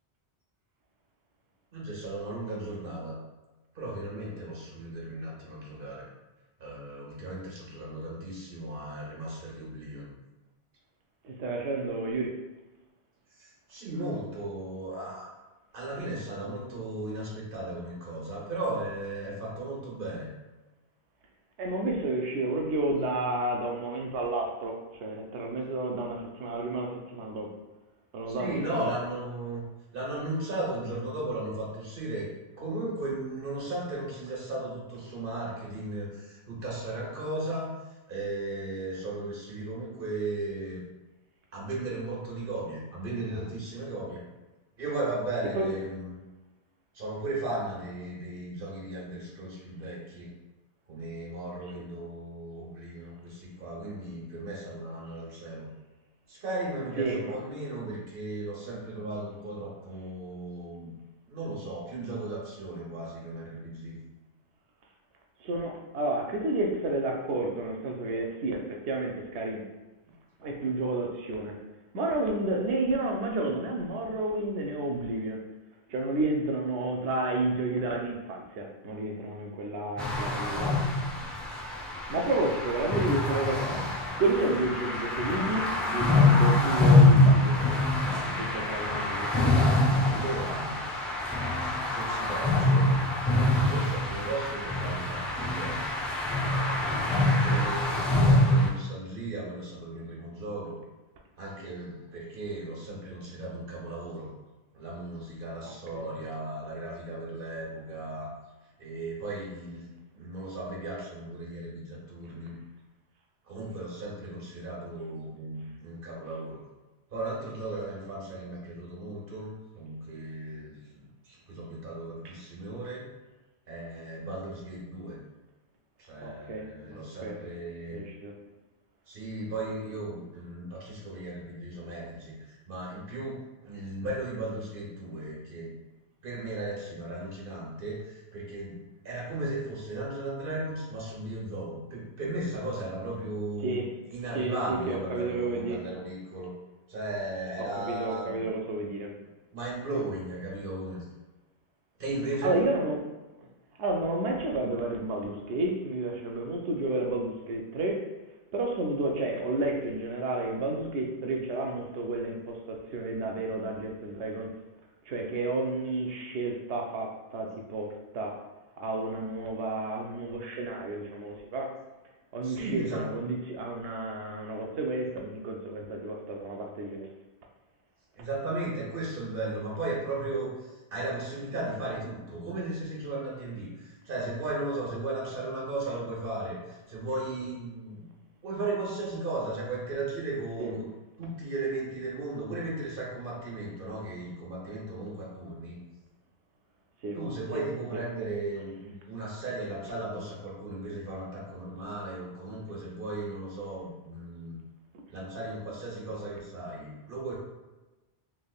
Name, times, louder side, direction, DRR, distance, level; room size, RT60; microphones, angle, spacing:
voice 1, 1.7-3.1 3.7-6.1 6.6-10.1 13.4-15.4 15.7-20.3 28.3-29.6 29.9-32.3 32.6-37.7 38.1-40.8 41.5-44.2 44.8-46.2 46.9-50.3 50.9-55.7 56.3-60.9 61.3-64.0 89.7-90.8 91.9-92.9 93.7-95.9 96.4-100.8 101.4-104.3 104.7-108.3 108.8-109.9 110.1-112.6 113.5-116.6 117.1-123.1 123.7-125.2 126.0-128.0 129.1-135.7 136.2-138.8 139.0-143.9 144.1-146.5 146.9-148.4 149.2-151.0 152.0-152.6 172.4-173.1 178.2-188.1 188.4-190.9 191.2-195.8 197.1-204.6 205.1-207.4, right 2 dB, 55° right, -3 dB, 1.1 m, -36 dB
voice 2, 11.2-12.3 21.6-27.6 28.1-28.9 45.6-45.7 51.7-51.8 57.0-57.4 65.4-69.6 70.4-71.6 71.9-75.4 75.9-80.9 82.1-83.8 84.2-87.7 88.4-89.4 97.2-97.7 105.6-106.0 126.2-127.4 127.9-128.4 143.6-143.9 144.3-145.8 147.6-149.1 152.4-153.0 153.8-158.1 158.5-164.5 165.1-168.4 168.8-171.7 172.3-177.0 190.6-190.8 197.0-197.2 197.5-197.6 204.9-205.1, right 2 dB, 90° right, 1 dB, 0.9 m, -31 dB
sound 1, 80.0-98.7, left 2 dB, ahead, 0.3 m, -25 dB
3.4 x 2.9 x 2.3 m, 1.1 s
omnidirectional pair, 1.1 m